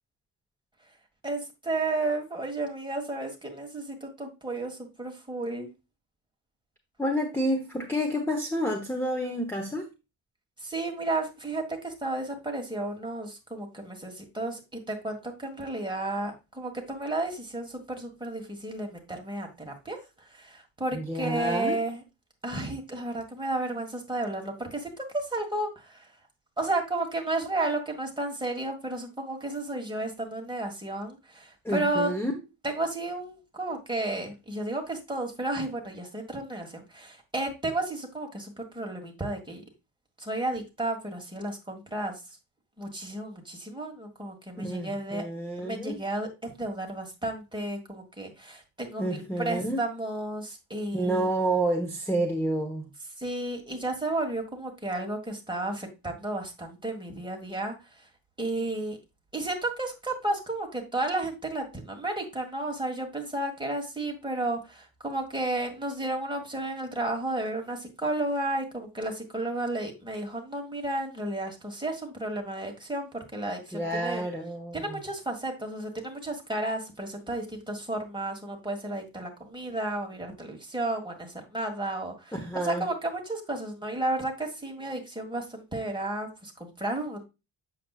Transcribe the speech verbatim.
Este, oye amiga, sabes que necesito tu apoyo super full. Hola Tiff, ¿por qué? ¿Qué pasó? ¿Todo bien en casa? Sí, mira, fíjate que estaba desaparecida unos como que mesecitos y te cuento que en realidad como que tomé la decisión súper, súper difícil de meterme a terapia Ya. porque, ay, la verdad que me da vergüenza hasta de hablarlo porque siento que es algo, o sea, como que no es real o que no es tan serio, pero supongo que eso soy yo estando en negación. Pero Ujú. tengo así un, como que, y yo digo que es todos, pero ay, bueno, ya estoy entrando en negación. Eh, tengo así eso como que súper problemita de que soy adicta, pero así a las compras muchísimo, muchísimo, ¿no? Como que me llegué de, me Ujú. llegué a endeudar bastante, como que tengo mil Ujú. préstamos y No, en serio. sí, y ya se volvió como que algo que estaba afectando bastante mi día a día. Y, y siento que es capaz como que toda la gente en Latinoamérica, ¿no? O sea, yo pensaba que era así, pero como que nos dieron una opción en el trabajo de ver una psicóloga y como que la psicóloga le, me dijo, no, mira, en realidad esto sí es un problema de adicción porque la adicción tiene, tiene Claro. muchas facetas, o sea, tiene muchas caras, se presenta de distintas formas, uno puede ser adicto a la comida o mirar televisión o a no hacer nada o, o sea, como Ajá. que muchas cosas, ¿no? Y la verdad que sí, mi adicción bastante era pues comprar un montón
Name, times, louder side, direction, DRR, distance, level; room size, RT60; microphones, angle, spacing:
voice 1, 1.2-5.7 10.6-22.0 22.4-26.1 26.6-32.1 32.6-39.6 40.2-42.2 42.8-45.2 45.6-51.3 53.2-57.8 58.4-59.0 59.3-74.2 74.7-82.3 82.6-87.3, right 2 dB, 10° right, 1 dB, 1.7 m, -32 dB
voice 2, 7.0-9.9 20.9-21.8 31.6-32.3 44.6-46.0 49.0-49.8 50.9-52.9 73.7-75.0 82.3-82.9, right 1 dB, 5° left, 2 dB, 1.0 m, -29 dB
7.5 x 7.0 x 2.4 m, 0.26 s
wide cardioid pair, 175°, 46 cm